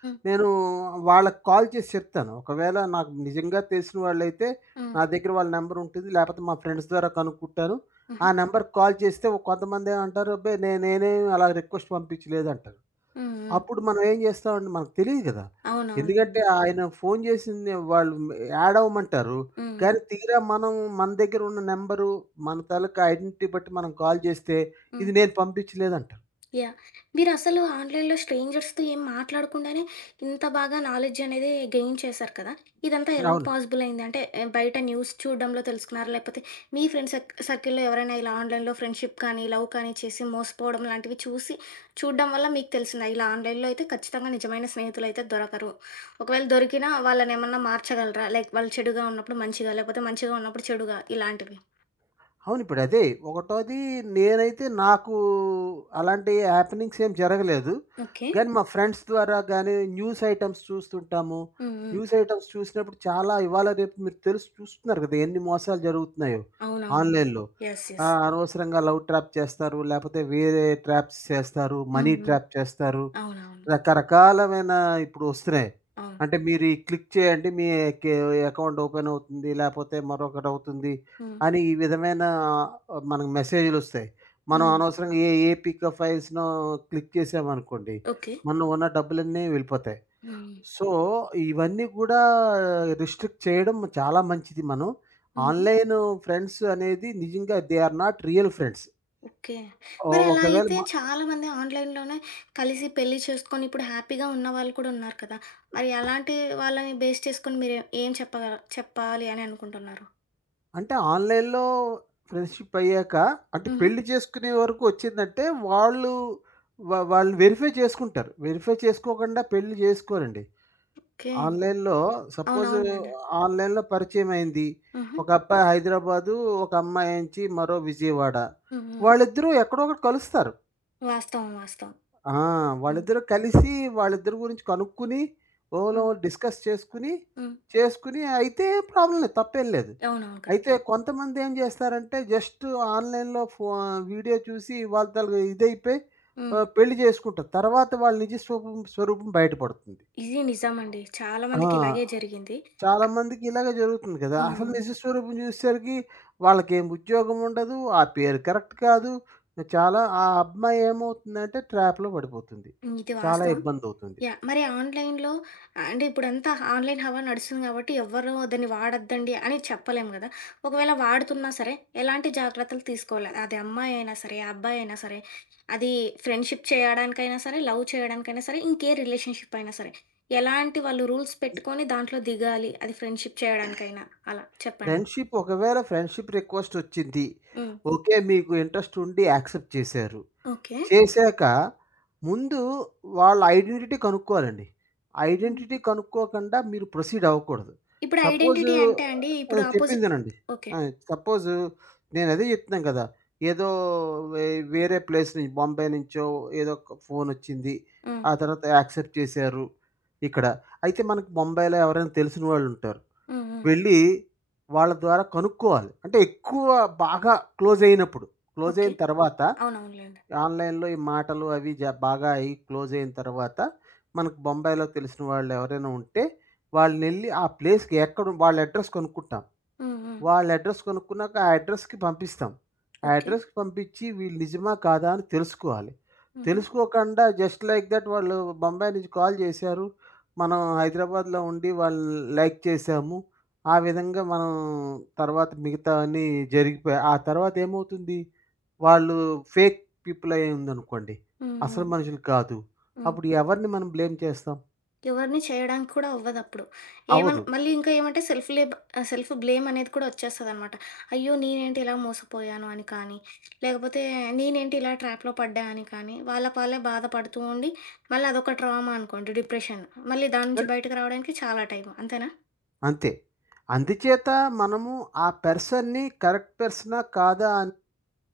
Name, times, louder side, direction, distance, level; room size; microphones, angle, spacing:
voice 1, 0.2-4.6 4.9-7.8 8.2-12.6 13.5-15.5 16.0-19.4 19.8-24.7 25.0-26.0 33.2-33.5 52.5-57.8 58.3-61.5 61.9-66.4 66.9-67.5 68.0-73.1 73.7-75.7 76.2-81.0 81.4-84.1 84.5-88.0 88.4-90.0 90.3-94.9 95.4-98.9 100.0-100.9 110.7-112.0 112.3-116.4 116.8-120.4 121.3-124.7 125.3-128.5 129.0-130.5 132.2-135.3 135.7-137.2 137.7-139.9 140.5-146.0 146.5-150.0 151.5-152.0 152.8-159.2 159.7-162.6 163.2-164.1 183.6-183.7 184.8-187.3 187.8-190.2 190.9-191.7 192.2-194.6 195.1-197.7 198.4-199.2 199.5-200.2 200.7-201.7 202.1-203.1 203.4-206.8 207.1-207.8 208.2-209.7 210.3-210.6 210.8-212.9 213.6-214.2 214.7-218.3 218.6-219.5 220.3-223.7 224.1-226.3 226.7-229.4 230.2-232.5 233.0-235.9 236.4-239.9 240.4-243.2 243.6-248.2 248.8-249.7 250.1-251.2 251.6-252.6 253.0-254.6 257.1-257.4 270.6-270.7 272.8-273.2 273.7-277.7, right 2 dB, 15° right, 0.5 m, -24 dB
voice 2, 13.2-13.8 15.6-16.3 19.6-20.0 24.9-25.1 26.5-26.7 27.1-32.6 32.8-51.6 58.0-58.4 61.6-62.0 66.6-67.2 67.6-68.1 71.9-72.4 73.1-73.7 76.0-76.2 81.2-81.4 84.5-84.8 88.0-88.4 90.2-90.6 95.4-95.7 99.4-110.1 113.7-113.9 121.2-121.8 122.5-123.1 124.9-125.2 128.7-129.1 131.0-131.9 132.9-133.1 135.9-136.1 137.4-137.6 140.0-140.6 146.4-146.6 150.2-152.6 154.4-154.8 162.8-163.6 164.2-175.4 175.7-179.9 180.3-185.0 187.5-187.8 190.4-190.9 195.4-195.7 198.0-200.0 200.5-200.7 208.0-208.3 213.3-213.7 218.7-218.9 219.6-220.2 229.8-230.3 233.3-233.4 236.3-236.6 251.4-251.9 253.0-253.2 255.0-263.4 263.6-272.3, left 4 dB, 45° left, 0.9 m, -28 dB
7.2 x 5.4 x 6.1 m
head